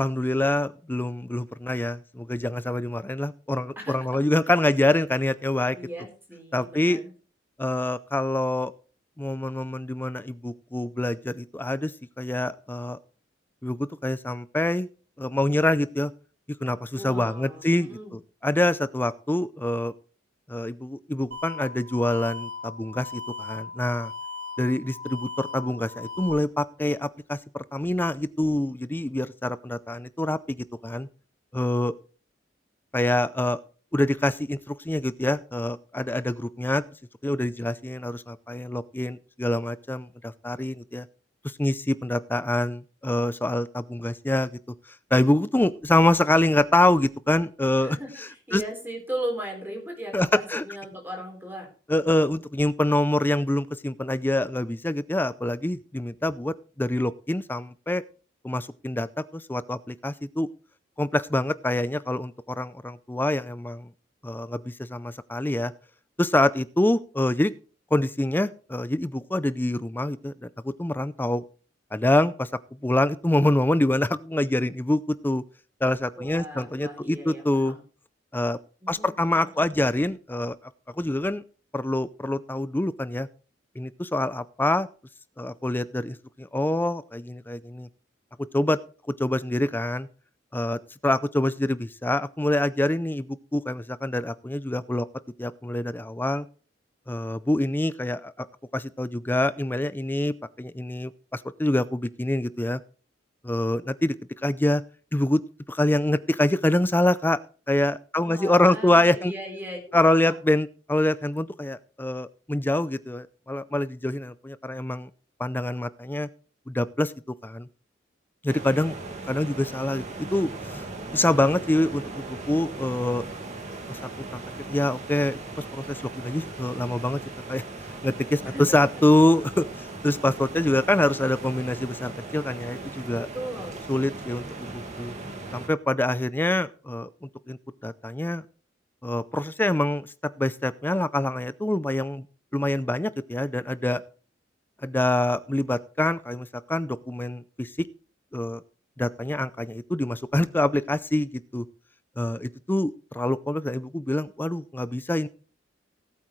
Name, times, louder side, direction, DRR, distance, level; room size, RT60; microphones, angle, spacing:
voice 1, 0.0-5.8 6.5-7.0 7.6-8.7 9.2-11.9 12.2-13.0 13.6-14.9 15.2-16.1 16.6-19.9 20.5-24.1 24.6-31.1 31.5-31.9 32.9-33.6 33.9-36.8 37.2-41.1 41.4-44.5 45.1-48.6 50.1-50.6 51.9-58.0 58.4-60.5 61.0-63.9 64.2-65.7 66.2-67.5 67.9-71.4 71.9-72.5 72.8-75.4 75.8-77.8 78.3-78.6 78.9-80.6 81.0-81.4 81.7-83.3 83.8-84.9 85.4-87.9 88.5-88.8 89.2-90.1 90.5-95.1 95.4-96.5 97.1-98.5 98.7-102.8 103.4-104.2 104.4-104.8 105.1-105.4 105.7-107.4 107.7-109.3 109.9-115.1 115.4-116.3 116.7-117.1 117.4-117.7 118.4-118.9 119.3-120.8 121.1-123.2 123.9-124.0 124.3-125.4 125.7-127.2 127.5-127.6 128.0-133.3 133.9-134.7 135.0-135.1 135.5-137.6 137.8-138.4 139.0-140.1 140.4-142.2 142.5-144.0 144.8-147.9 148.3-148.6 149.0-151.6 152.2-155.3, left 1 dB, 10° left, 15 dB, 0.5 m, -25 dB
voice 2, 5.7-7.1 17.0-18.1 47.8-51.7 76.1-77.8 78.8-79.7 108.2-110.3 128.4-128.6 133.1-133.8, right 1 dB, 10° right, 1 dB, 4.1 m, -37 dB
sound 1, 21.3-26.3, left 4 dB, 75° right, 4.0 m, -37 dB
sound 2, 118.5-135.7, right 2 dB, 40° right, 2.0 m, -38 dB
18.5 x 8.5 x 3.2 m, 0.38 s
head